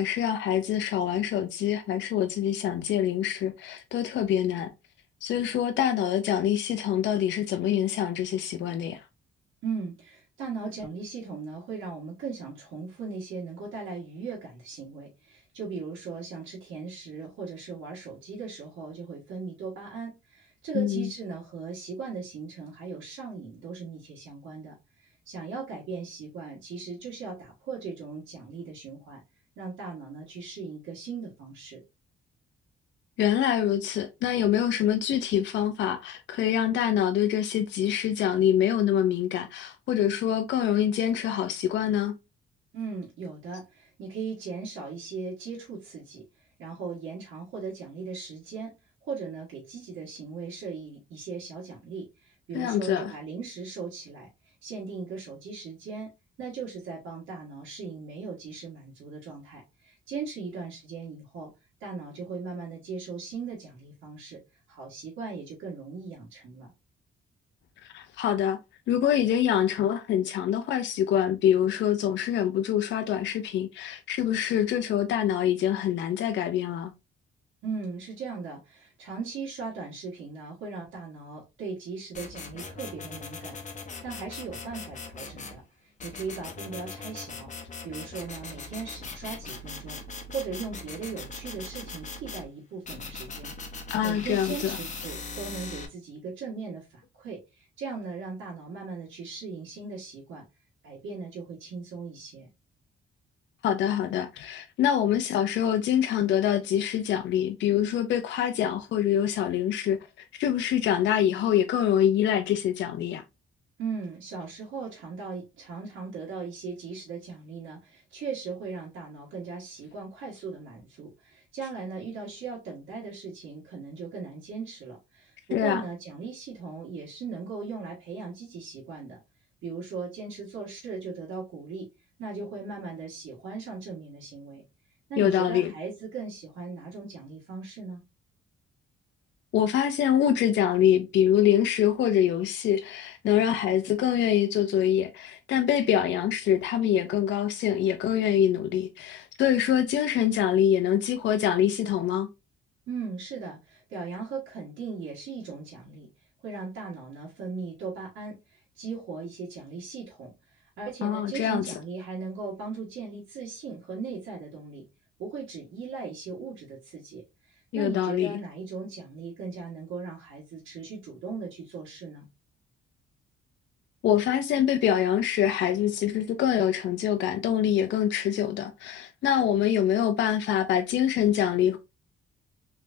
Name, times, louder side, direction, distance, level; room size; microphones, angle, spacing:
voice 1, 0.0-4.7 5.2-9.0 20.7-21.1 33.2-42.1 52.5-53.1 67.8-68.6 68.9-76.9 93.9-94.8 103.6-113.2 125.5-125.8 135.2-135.7 139.5-152.3 161.0-161.7 167.7-168.4 174.0-181.8, left 10 dB, 65° left, 0.4 m, -25 dB
voice 2, 9.6-24.7 25.0-29.2 29.6-31.8 42.7-46.2 46.6-48.7 49.0-56.1 56.4-61.5 61.8-64.4 64.7-66.7 77.6-85.6 86.0-87.5 87.8-90.0 90.3-100.4 100.8-102.5 113.8-129.2 129.6-131.9 132.2-134.6 135.1-138.0 152.9-156.1 156.4-164.8 165.2-172.3, right 5 dB, 75° right, 1.4 m, -38 dB
sound 1, 82.1-85.6 86.0-92.4 92.9-95.9, left 3 dB, 40° left, 0.9 m, -40 dB
3.3 x 3.2 x 2.5 m
cardioid pair, 90°, 20 cm